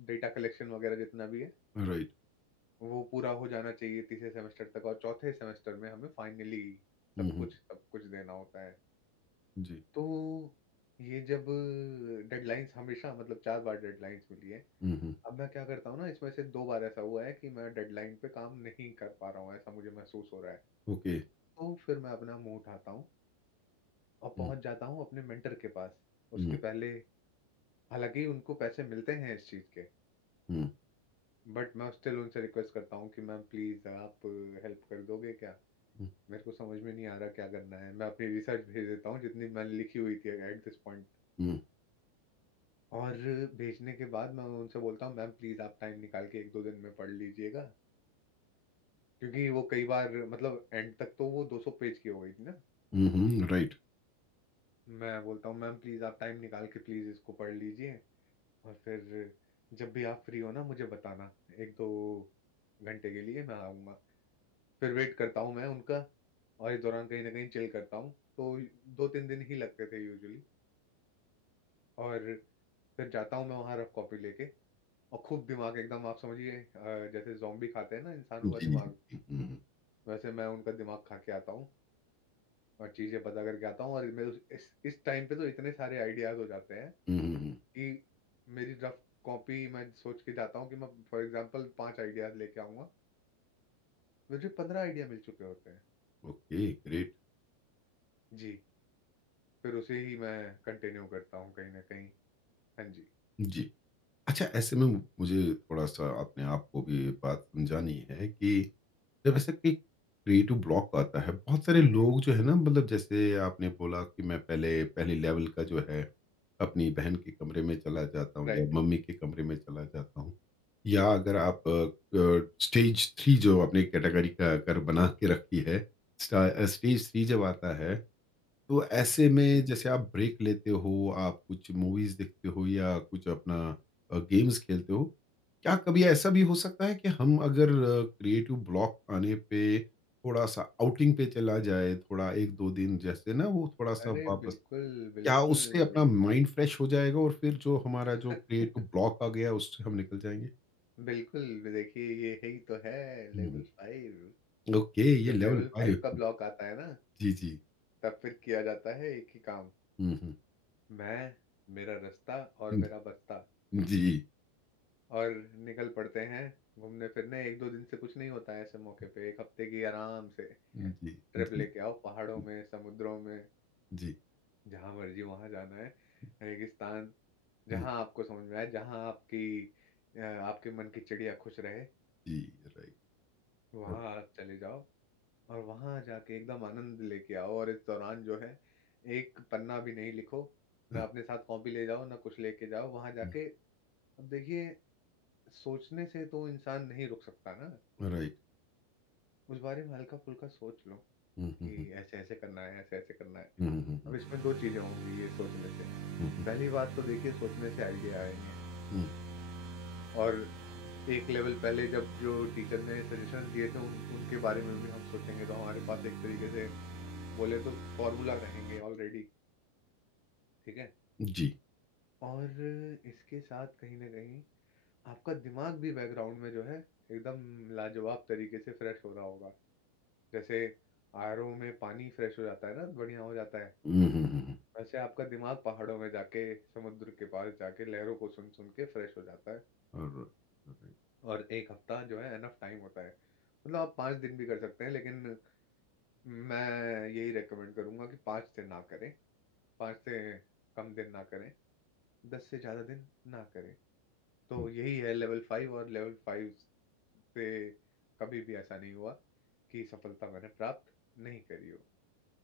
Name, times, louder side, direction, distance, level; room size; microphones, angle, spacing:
voice 1, 0.0-1.5 2.8-6.8 7.4-8.7 9.9-10.5 11.0-14.6 15.2-20.6 21.6-23.1 24.2-25.9 26.3-27.0 27.9-29.9 31.5-35.6 36.3-41.0 42.9-47.7 49.2-52.6 54.9-58.0 58.6-59.3 59.7-62.2 62.8-64.0 64.8-66.1 66.6-68.1 68.4-70.4 72.0-72.4 73.0-74.5 75.1-78.9 80.1-81.7 82.8-86.9 87.7-88.0 88.5-89.0 89.2-92.9 94.3-95.8 98.3-98.6 99.6-102.1 102.8-103.0 111.8-112.1 118.4-118.6 129.5-129.9 144.0-146.1 148.0-148.4 151.0-154.3 155.3-157.0 158.0-159.7 160.9-161.4 161.7-163.0 163.3-163.4 165.1-170.5 170.8-170.9 171.3-173.5 174.7-175.9 176.4-177.1 177.7-179.7 180.1-181.9 183.7-184.8 185.5-188.6 189.0-190.5 190.9-193.5 194.2-194.7 195.5-197.2 197.4-197.8 199.5-201.0 201.6-203.5 204.1-205.9 206.4-208.6 210.1-210.5 211.1-216.7 217.3-219.3 220.7-220.9 222.2-224.4 225.0-226.8 227.1-229.5 230.3-230.7 231.1-233.7 234.7-239.6 241.2-243.1 243.6-245.4 246.2-249.1 249.8-250.4 250.8-251.5 252.2-253.7 254.5-256.5 257.3-257.7 258.2-259.2 259.7-260.8 261.2-261.8, left 8 dB, 45° left, 0.6 m, -39 dB
voice 2, 7.2-7.5 9.6-9.8 14.8-15.1 20.9-21.2 24.4-24.5 26.4-26.6 30.5-30.7 36.0-36.1 41.4-41.6 52.9-53.7 78.4-78.8 79.3-79.6 87.1-87.6 96.2-97.1 103.4-103.7 104.3-108.6 109.2-109.7 110.3-116.0 116.6-120.3 120.8-125.8 126.2-128.0 128.7-133.7 134.1-135.1 135.6-139.8 140.2-144.4 145.2-150.5 153.3-153.6 154.7-156.0 157.2-157.6 160.0-160.3 162.7-162.8 163.7-164.2 170.8-171.6 173.9-174.1 177.7-177.8 182.3-182.5 183.9-184.0 190.9-191.0 193.2-193.3 198.0-198.3 201.4-201.8 203.6-204.1 206.2-206.3 208.9-209.1 221.2-221.5 233.8-234.6 239.9-240.2, left 4 dB, 15° left, 1.0 m, -29 dB
sound 1, 204.2-218.8, right 5 dB, 40° right, 1.2 m, -43 dB
4.6 x 3.6 x 2.7 m
figure-of-eight pair, 90°, 0 cm